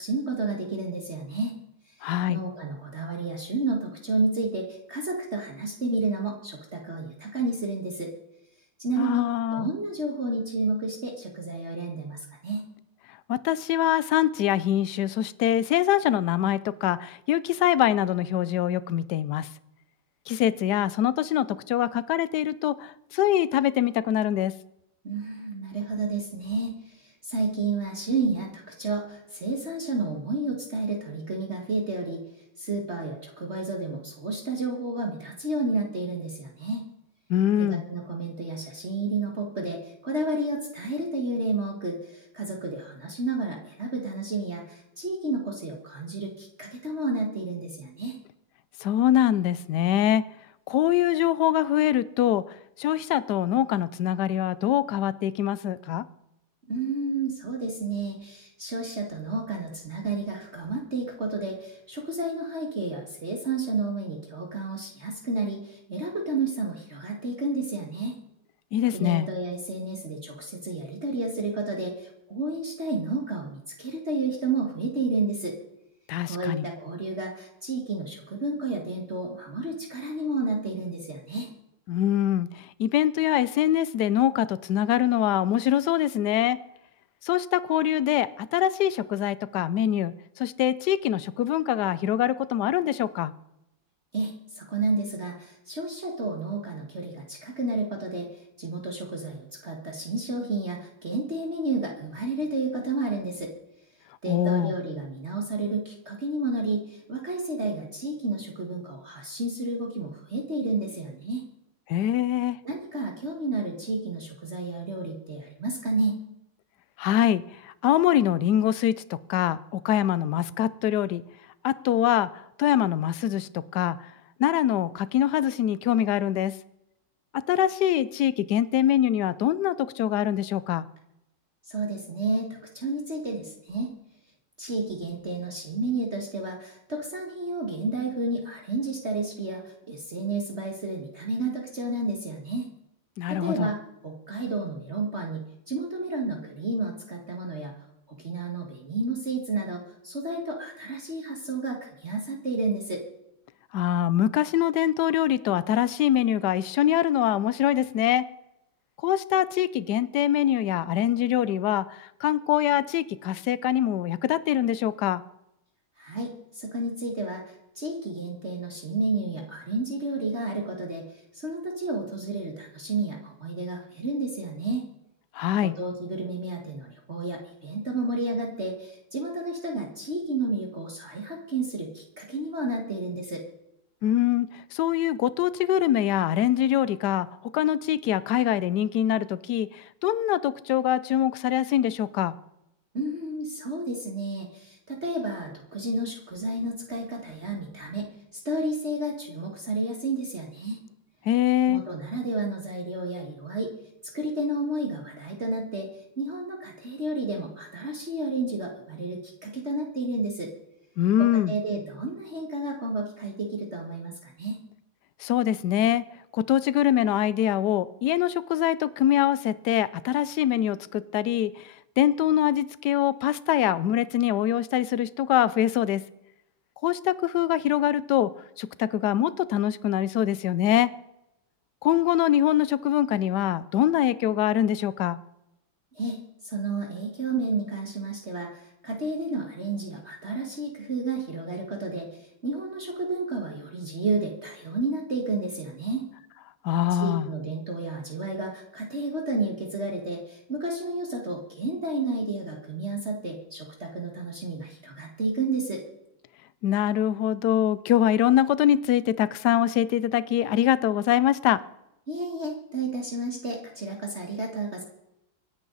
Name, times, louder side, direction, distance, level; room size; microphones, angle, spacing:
voice 1, 0.0-1.6 1.9-2.0 2.3-8.1 8.8-9.2 9.5-12.7 25.0-32.2 32.6-36.8 37.6-48.2 56.7-68.2 68.9-75.6 76.2-81.5 94.1-103.5 104.2-111.4 112.6-116.2 131.7-133.9 134.6-142.7 143.3-143.8 144.0-147.7 148.1-153.0 166.0-174.8 175.6-183.4 192.9-200.8 201.7-203.7 204.1-205.9 206.2-210.5 211.2-214.6 235.9-246.0 247.0-255.8 262.1-264.8, right 3 dB, 30° right, 2.1 m, -31 dB
voice 2, 2.0-2.4 8.9-9.7 13.3-19.5 20.3-24.5 37.3-37.8 48.8-50.2 50.7-56.0 68.7-69.3 76.1-76.6 81.9-86.6 87.2-93.3 104.3-104.7 111.9-112.6 117.0-121.2 121.6-124.0 124.4-126.6 127.5-130.9 143.2-143.7 153.7-158.2 159.0-165.2 175.3-175.8 184.0-187.3 187.5-192.3 201.3-201.8 211.0-211.5 215.2-216.0 216.3-226.0 226.8-228.3 228.6-230.9 231.8-235.2 246.6-247.3 256.6-261.6, left 12 dB, 65° left, 1.1 m, -24 dB
25.0 x 10.5 x 4.1 m
omnidirectional pair, 2.3 m